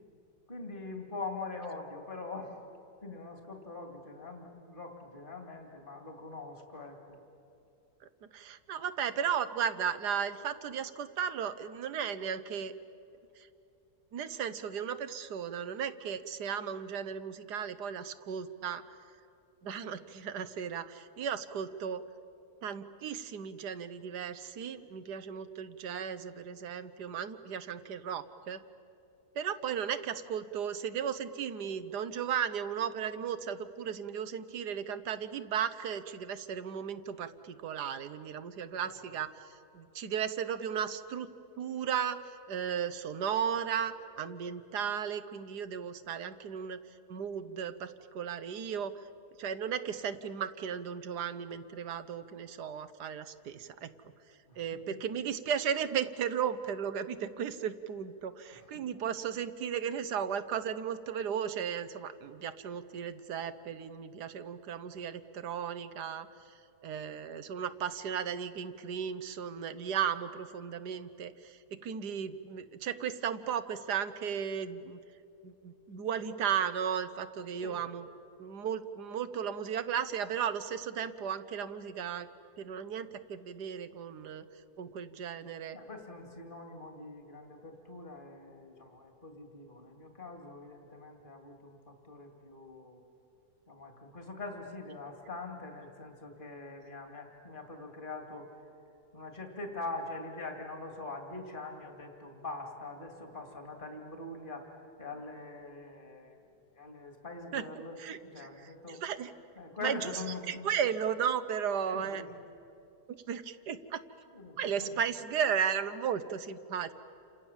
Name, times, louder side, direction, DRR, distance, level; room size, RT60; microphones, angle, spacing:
voice 1, 0.5-2.6 3.0-7.2 38.7-39.0 54.5-54.8 58.5-58.8 77.6-77.8 85.7-93.0 93.7-98.6 99.1-106.4 106.8-108.0 108.2-109.0 109.5-110.7 111.9-112.4 114.3-115.0, left 3 dB, 30° left, 3 dB, 2.8 m, -43 dB
voice 2, 8.3-12.7 13.4-13.5 14.1-18.8 19.6-22.0 22.6-28.6 29.4-39.3 39.7-41.3 41.6-46.8 47.1-48.9 49.4-53.9 54.6-66.3 66.8-75.0 75.4-78.1 78.4-82.3 82.6-84.5 84.8-85.8 107.5-107.6 108.0-108.2 108.9-109.3 109.8-110.1 110.5-112.2 113.3-114.0 114.6-116.9, right 8 dB, 80° right, 12 dB, 1.6 m, -35 dB
29.5 x 27.0 x 7.3 m, 2.7 s
omnidirectional pair, 1.7 m